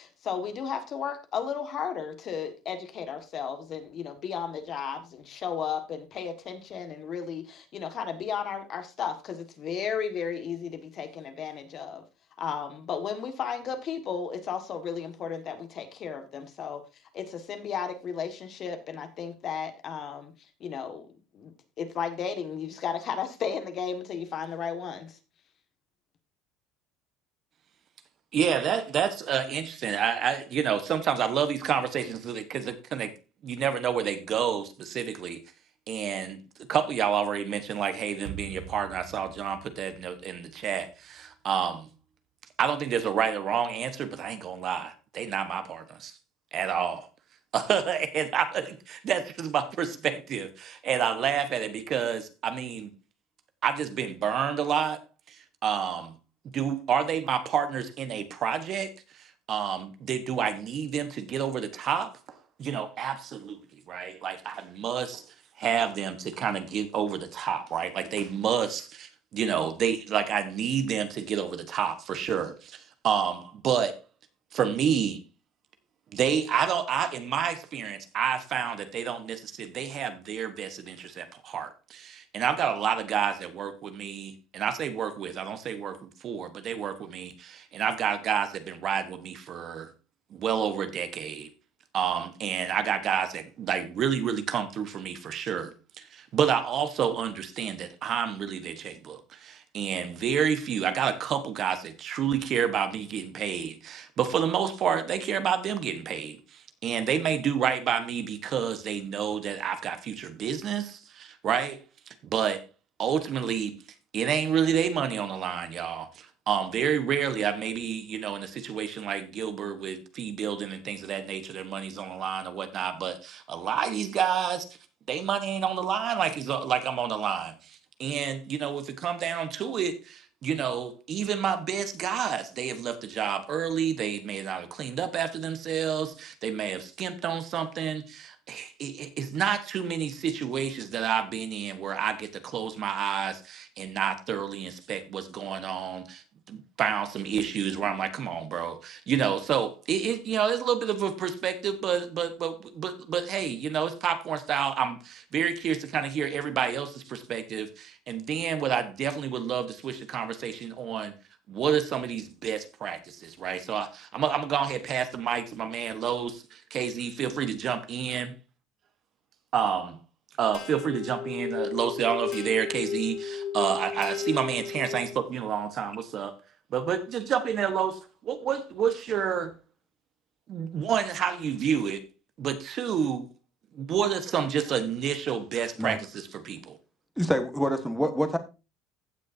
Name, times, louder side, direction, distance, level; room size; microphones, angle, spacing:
voice 1, 0.0-12.0 12.4-16.8 17.1-20.3 20.6-21.1 21.3-25.2, left 7 dB, 40° left, 1.7 m, -34 dB
voice 2, 28.3-33.1 33.4-35.4 35.9-36.4 36.7-41.9 42.6-46.1 46.5-47.1 47.5-52.9 53.6-55.0 55.3-56.1 56.5-63.6 63.9-65.2 65.6-74.0 74.5-75.2 76.1-89.9 90.3-91.5 91.9-111.8 112.1-112.6 113.0-113.8 114.1-124.8 125.1-161.1 161.5-168.3 169.5-170.0 170.4-176.3 176.7-179.5 180.5-182.1 182.4-183.3 183.7-186.8, right 8 dB, 40° right, 1.2 m, -29 dB
sound 1, 38.2-41.3, right 11 dB, 80° right, 0.8 m, -44 dB
sound 2, 170.5-175.3, left 8 dB, 55° left, 2.9 m, -34 dB
voice 3, 187.2-188.4, equal, ahead, 1.4 m, -26 dB
16.0 x 6.3 x 2.7 m
cardioid pair, 135°, 0 cm